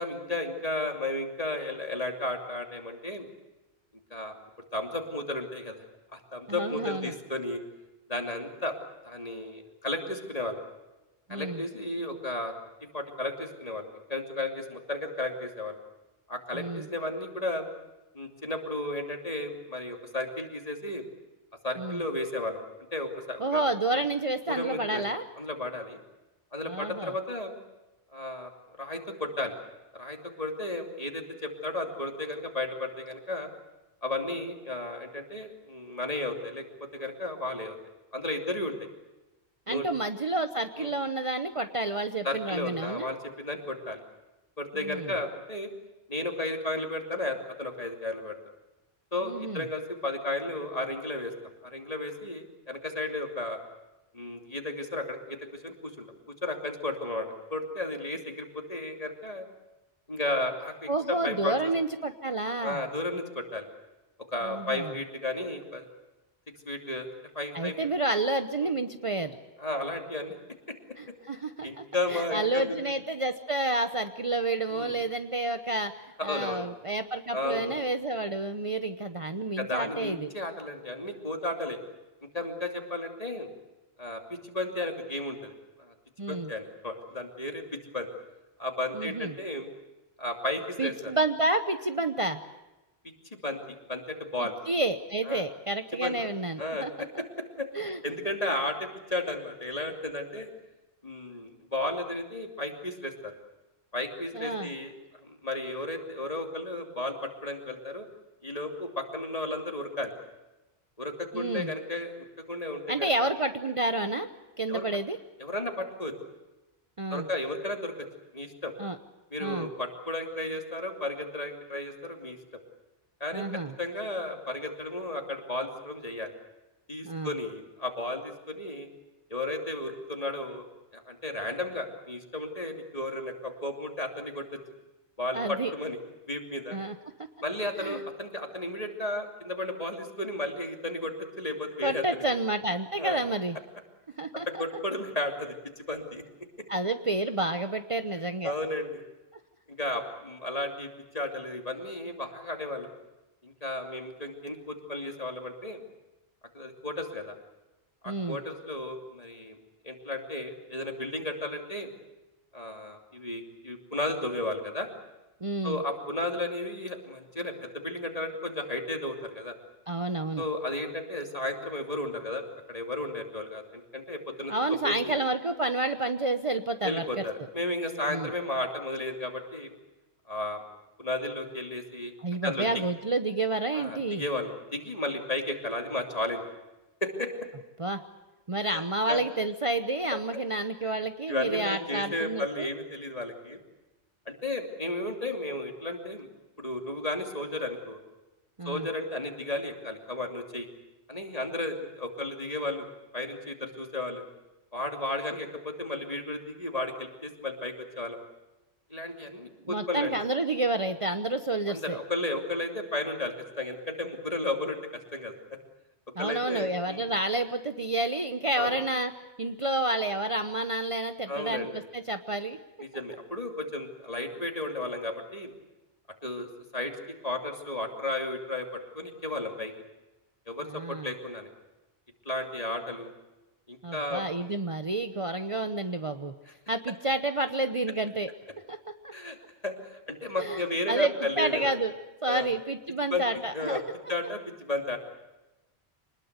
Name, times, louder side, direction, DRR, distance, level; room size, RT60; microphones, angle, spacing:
voice 1, 0.0-3.3 4.1-4.3 4.7-5.8 6.1-7.6 8.1-8.7 9.0-10.6 11.3-12.5 12.9-15.8 16.3-17.6 18.1-21.0 21.6-22.6 22.9-23.6 23.9-24.0 24.5-25.0 25.4-26.0 26.5-27.5 28.1-28.5 28.8-29.5 29.9-33.5 34.0-37.8 38.1-38.7 39.7-39.9 40.8-40.9 42.2-44.0 44.6-45.7 46.1-48.4 49.1-51.3 51.6-53.6 54.1-56.1 56.4-59.5 60.1-61.6 62.6-63.6 64.3-65.8 66.6-67.1 67.3-67.9 68.6-68.7 69.6-70.3 71.6-72.8 74.7-75.0 76.2-76.7 77.3-77.8 79.6-81.8 82.3-83.5 84.0-85.5 85.8-85.9 86.3-87.6 87.9-88.1 88.6-89.7 90.2-91.1 93.3-94.5 95.3-95.4 96.0-96.1 96.6-97.2 97.6-97.7 98.0-100.5 101.0-103.3 103.9-104.9 105.2-108.1 108.4-110.1 111.0-113.3 114.7-114.8 115.4-116.1 117.1-117.9 118.3-118.7 119.3-122.4 123.2-126.3 126.9-128.9 129.3-130.7 130.9-134.6 135.2-136.0 136.3-136.8 137.4-142.3 143.0-143.2 144.5-146.2 148.4-149.0 149.7-150.9 151.1-152.9 153.4-155.8 156.5-157.4 158.0-159.6 159.8-161.9 162.5-164.9 165.6-169.6 170.4-175.1 176.8-179.7 180.3-180.6 181.0-182.1 182.4-182.8 183.7-186.4 187.0-187.3 188.7-189.2 190.1-190.2 191.3-193.6 194.3-196.3 196.6-198.0 198.6-200.7 201.1-202.9 203.1-204.2 204.7-208.2 208.9-210.1 211.7-214.8 215.1-215.6 216.2-217.1 218.6-218.8 221.3-221.7 222.8-225.5 226.2-226.5 226.7-226.9 227.2-228.7 228.9-229.7 230.5-231.5 232.2-233.1 233.7-234.5 239.1-239.4 239.6-241.7 242.3-242.5 243.1-243.2 243.5-243.8 244.1-245.0, left 2 dB, 35° left, 3 dB, 2.9 m, -33 dB
voice 2, 6.5-7.1 11.3-11.6 16.5-16.9 21.8-22.0 23.4-25.2 26.7-27.1 39.7-43.1 44.8-45.1 49.2-49.7 60.9-62.8 64.4-64.9 67.5-69.4 71.0-75.9 76.2-80.3 86.2-86.5 88.9-89.3 90.8-92.4 94.4-96.9 97.7-98.0 104.3-104.7 111.3-111.7 112.9-114.3 114.6-115.2 117.0-117.3 118.8-119.0 119.4-119.7 123.3-123.7 127.0-127.3 135.3-135.7 136.7-137.0 137.8-138.0 141.8-143.6 144.2-144.6 146.7-148.5 158.1-158.4 165.4-165.8 169.9-170.4 174.5-177.0 178.1-178.3 182.2-184.2 187.8-188.0 188.5-192.7 198.6-198.9 209.7-212.0 216.2-219.1 219.4-222.6 230.7-231.1 233.8-236.3 236.7-238.3 238.7-239.1 240.4-241.9 242.2-243.8, right 2 dB, 35° right, 8 dB, 0.9 m, -30 dB
25.5 x 20.0 x 8.1 m, 1.0 s
omnidirectional pair, 1.1 m